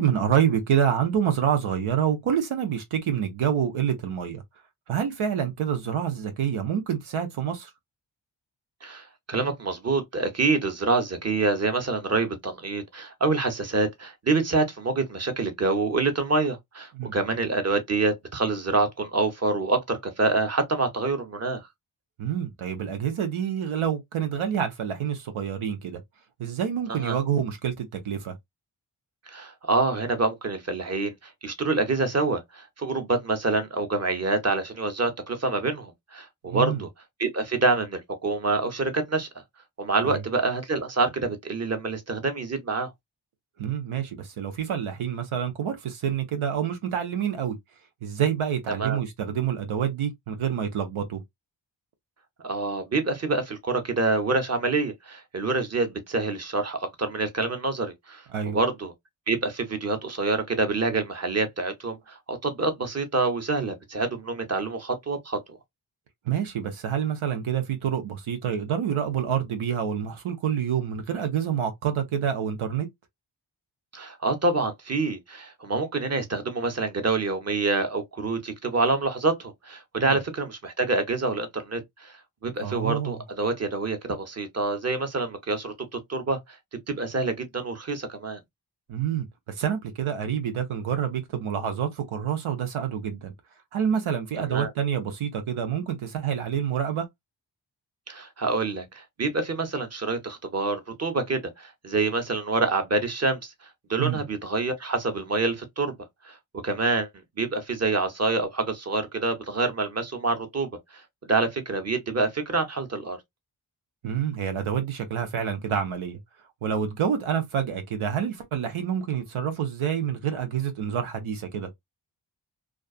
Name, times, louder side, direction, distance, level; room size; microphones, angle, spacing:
voice 1, 0.0-4.4 4.9-7.7 17.0-17.1 22.2-26.0 26.4-28.4 36.4-36.8 40.0-40.2 43.6-47.6 48.0-51.2 58.3-58.6 66.3-72.9 82.6-83.2 88.9-93.3 93.7-97.1 104.0-104.2 114.0-116.2 116.6-121.7, right 8 dB, 90° right, 0.7 m, -27 dB
voice 2, 8.8-21.7 26.9-27.2 29.3-36.9 37.2-39.3 39.8-42.9 48.8-49.0 52.4-58.9 59.3-65.6 73.9-86.6 86.9-88.4 94.5-94.7 98.1-106.0 106.2-106.4 106.6-107.1 107.4-113.2, right 3 dB, 35° right, 0.9 m, -27 dB
2.4 x 2.4 x 2.3 m
cardioid pair, 40°, 47 cm